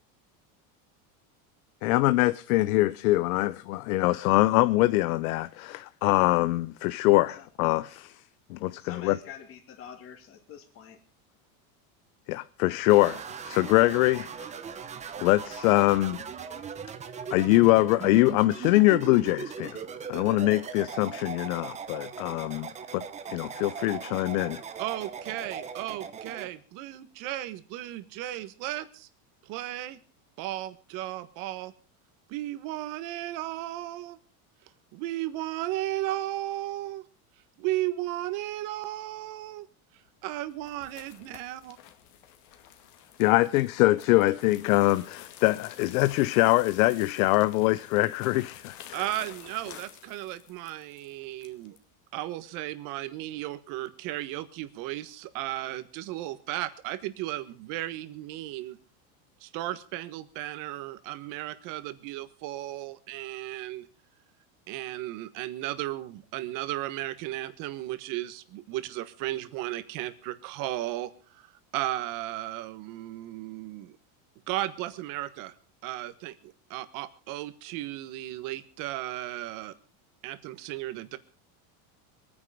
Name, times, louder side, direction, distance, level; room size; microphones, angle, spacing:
voice 1, 1.8-8.2 8.5-9.2 12.3-14.5 15.2-16.2 17.3-19.8 20.1-24.6 43.2-49.0, left 18 dB, 70° left, 0.7 m, -23 dB
voice 2, 8.8-11.0, left 8 dB, 30° left, 2.5 m, -46 dB
sound 1, 12.9-26.5, right 6 dB, 15° right, 0.9 m, -39 dB
voice 3, 24.8-29.1 29.4-30.0 30.4-31.7 32.3-34.2 34.9-37.0 37.6-39.7 40.2-41.8 48.9-51.8 52.1-58.8 59.4-63.9 64.7-73.9 74.5-75.5 75.8-79.7 80.2-81.2, right 15 dB, 50° right, 1.5 m, -35 dB
sound 2, 40.1-51.8, left 10 dB, 50° left, 2.1 m, -50 dB
23.5 x 9.9 x 5.0 m
supercardioid pair, 160°, 43 cm